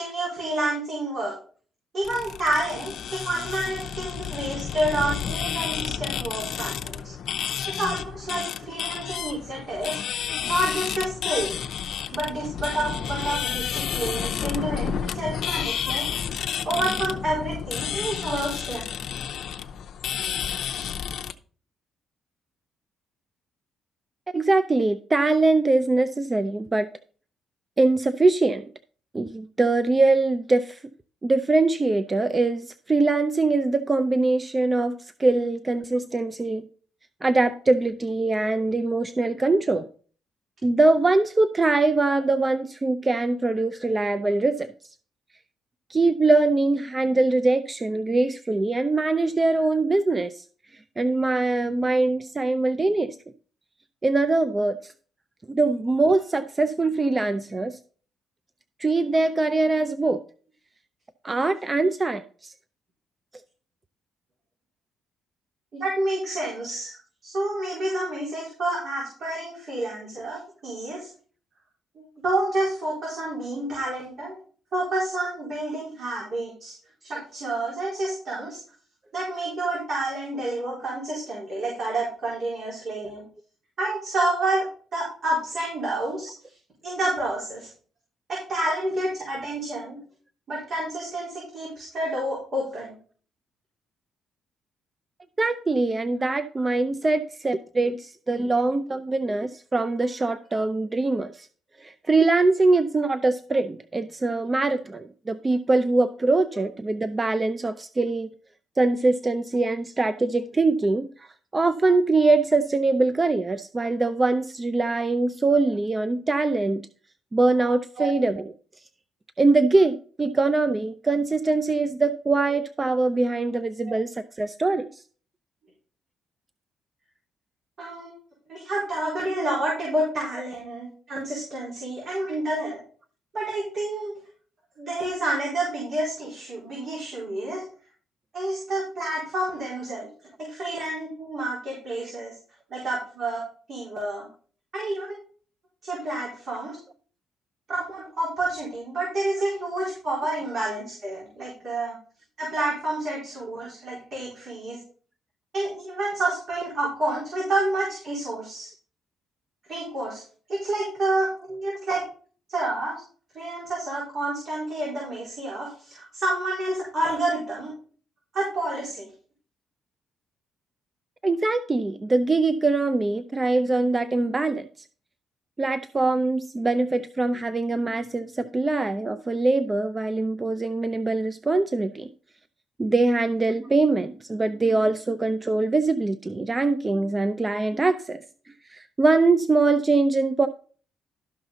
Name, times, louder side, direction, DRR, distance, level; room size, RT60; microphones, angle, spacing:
voice 1, 0.0-1.3 1.9-7.1 7.8-10.0 10.4-11.5 12.1-16.1 16.6-18.9 65.7-71.1 71.9-74.3 74.7-76.7 77.0-78.6 79.1-83.2 83.8-84.7 84.9-86.3 86.8-87.7 88.3-90.0 90.5-92.9 118.0-118.1 123.8-124.0 127.8-128.1 128.5-132.8 133.3-134.1 134.8-137.6 138.3-140.1 140.5-142.4 142.7-143.4 143.7-144.3 144.7-145.1 145.8-146.8 147.7-152.0 152.4-154.8 155.5-158.7 159.7-160.2 160.5-161.3 161.6-162.0 162.5-162.9 163.3-167.7 168.3-169.1, right 1 dB, 50° right, -5 dB, 4.3 m, -29 dB
sound 1, 2.0-21.3, left 8 dB, 65° left, 0.7 m, -31 dB
voice 2, 24.3-26.9 27.8-28.7 29.1-30.8 31.2-36.7 37.2-39.9 40.6-44.7 45.9-50.4 51.0-53.2 54.0-54.9 55.5-57.8 58.8-60.2 61.2-62.5 95.4-101.5 101.8-108.3 108.8-116.9 117.3-118.5 119.4-125.0 146.5-146.6 161.5-161.6 171.2-174.7 175.6-182.1 182.8-188.2 188.7-190.5, right 3 dB, 25° right, 12 dB, 0.5 m, -23 dB
12.5 x 5.6 x 4.0 m, 0.42 s
cardioid pair, 90°, 0 cm